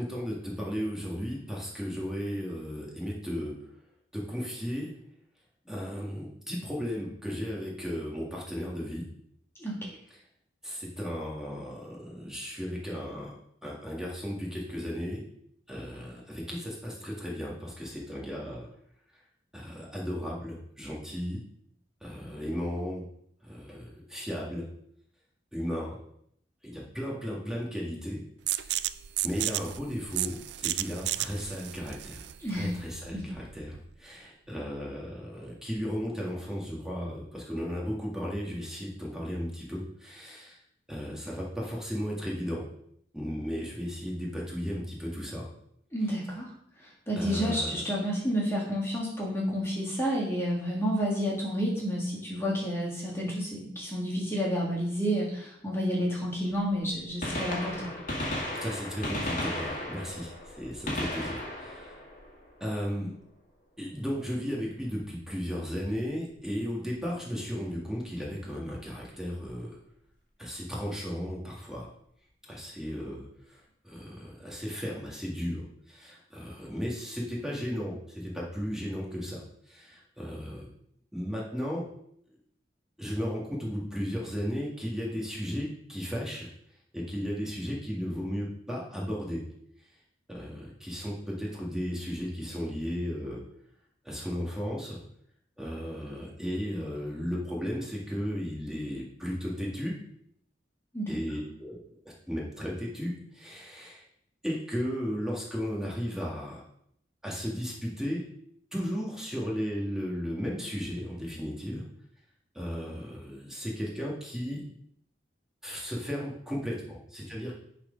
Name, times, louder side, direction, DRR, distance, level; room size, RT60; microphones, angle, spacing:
voice 1, 0.0-3.5 4.1-4.9 5.7-9.0 10.1-10.2 10.6-13.3 13.6-15.2 15.7-18.7 19.5-21.4 22.0-23.0 23.4-24.7 25.5-26.0 26.6-28.2 28.6-28.7 29.2-32.2 32.5-40.6 40.9-42.7 43.1-45.5 47.1-47.8 58.5-62.0 62.6-63.1 63.8-69.8 70.4-71.9 72.4-79.4 79.7-80.7 81.1-81.9 83.0-86.5 86.9-89.4 90.3-93.4 94.0-95.0 95.6-100.0 101.1-101.8 102.3-104.0 104.4-106.6 107.2-108.2 108.7-111.8 112.5-114.6 115.6-117.6, equal, 5° right, -4 dB, 1.8 m, -35 dB
sound 1, 28.5-34.0, right 14 dB, 65° right, 0.3 m, -33 dB
voice 2, 32.4-32.7 33.1-33.2 45.9-46.5 47.1-57.9 100.9-101.1, equal, 15° left, -4 dB, 1.7 m, -30 dB
Gunshot gunfire, 57.1-62.9 64.9-65.0 66.0-66.1 67.7-67.8 69.2-69.3 69.5-69.6, left 1 dB, 45° left, 2.0 m, -35 dB
10.0 x 4.3 x 5.2 m, 0.69 s
head